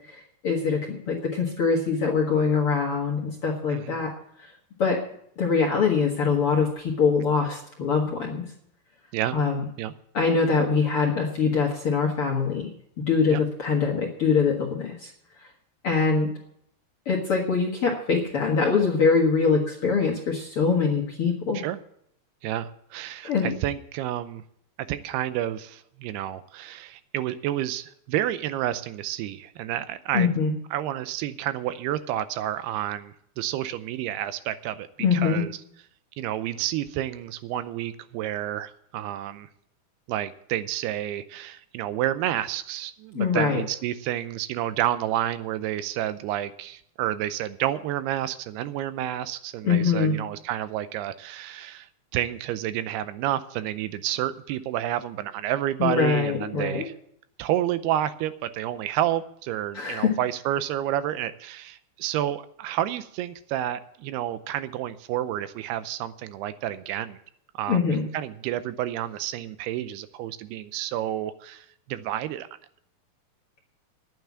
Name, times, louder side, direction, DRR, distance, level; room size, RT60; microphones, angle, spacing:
voice 1, 0.1-4.1 4.4-4.5 4.8-5.0 5.4-8.4 9.3-9.6 10.1-12.7 13.0-15.1 15.8-16.3 17.1-21.6 23.2-23.5 30.1-30.5 35.0-35.4 43.1-43.6 49.6-50.1 55.8-56.9 59.7-60.2 67.7-68.0, left 5 dB, 50° left, -1 dB, 1.7 m, -23 dB
voice 2, 3.7-4.0 9.1-9.4 9.8-9.9 13.3-13.4 21.5-21.8 22.4-24.4 24.9-30.3 30.7-35.6 36.2-39.5 40.1-51.9 52.1-56.9 57.4-67.2 67.6-72.5, right 12 dB, 85° right, 13 dB, 2.7 m, -30 dB
11.0 x 9.2 x 7.2 m, 0.69 s
omnidirectional pair, 4.6 m